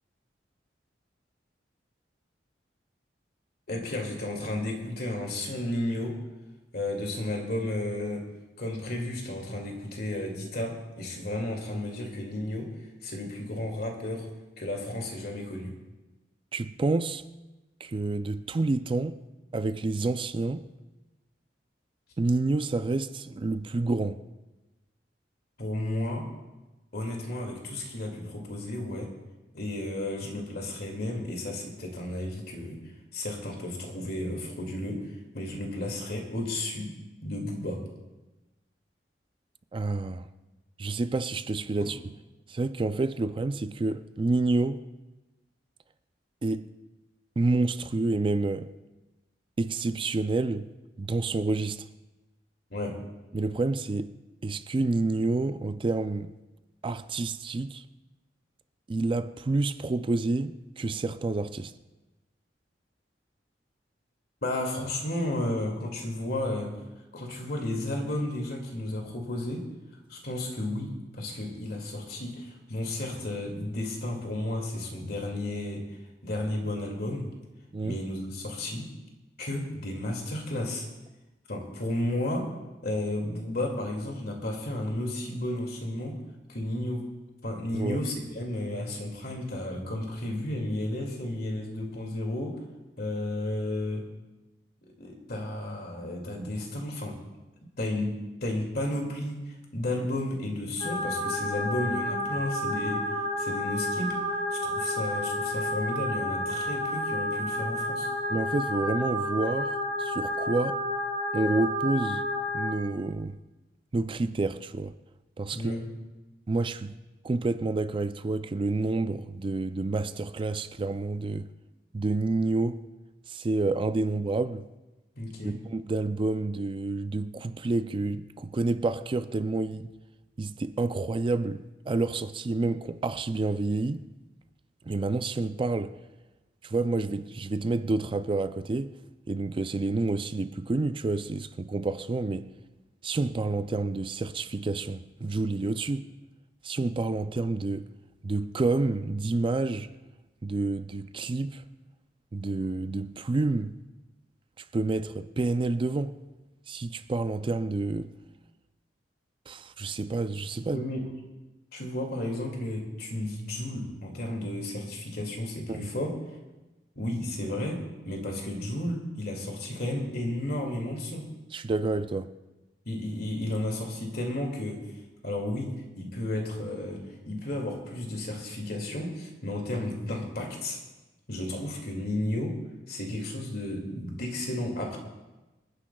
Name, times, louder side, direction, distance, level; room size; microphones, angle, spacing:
voice 1, 3.7-6.2 6.7-8.2 8.6-12.7 13.0-14.3 14.6-15.7 25.6-26.3 26.9-29.1 29.5-32.8 33.1-35.1 35.3-36.9 37.2-37.8 41.8-41.9 52.7-53.0 64.4-66.7 67.1-69.7 70.1-75.9 76.2-77.3 77.8-78.9 79.4-80.9 81.5-82.5 82.8-86.2 86.5-87.0 87.4-92.6 93.0-94.1 95.0-97.2 97.8-98.2 98.4-103.1 103.4-104.2 104.5-108.1 115.5-115.9 125.2-125.6 160.7-161.1 161.7-166.1 167.0-171.3 172.9-174.8 175.2-180.8 181.3-182.6 182.9-185.0, left 1 dB, 60° left, 2.2 m, -33 dB
voice 2, 16.5-17.2 17.8-19.2 19.5-20.6 22.2-24.2 39.7-40.3 40.8-42.1 42.5-44.8 46.4-46.7 47.4-48.7 49.6-50.7 51.0-51.9 53.3-54.1 54.4-56.3 56.8-57.8 58.9-61.7 77.7-78.0 87.7-88.0 108.3-110.8 111.3-112.3 112.5-113.4 113.9-114.9 115.4-115.7 116.5-116.9 117.2-121.5 121.9-122.8 123.3-124.7 125.4-129.9 130.4-134.0 134.8-136.0 136.6-138.9 139.3-142.5 143.0-146.1 146.6-147.9 148.2-149.9 150.4-151.6 152.3-153.8 154.6-156.1 156.7-158.1 159.5-160.8 165.7-165.9 171.5-172.3, right 3 dB, 30° right, 0.4 m, -29 dB
sound 1, 100.8-112.7, left 1 dB, 20° left, 2.1 m, -30 dB
26.5 x 9.8 x 2.3 m
head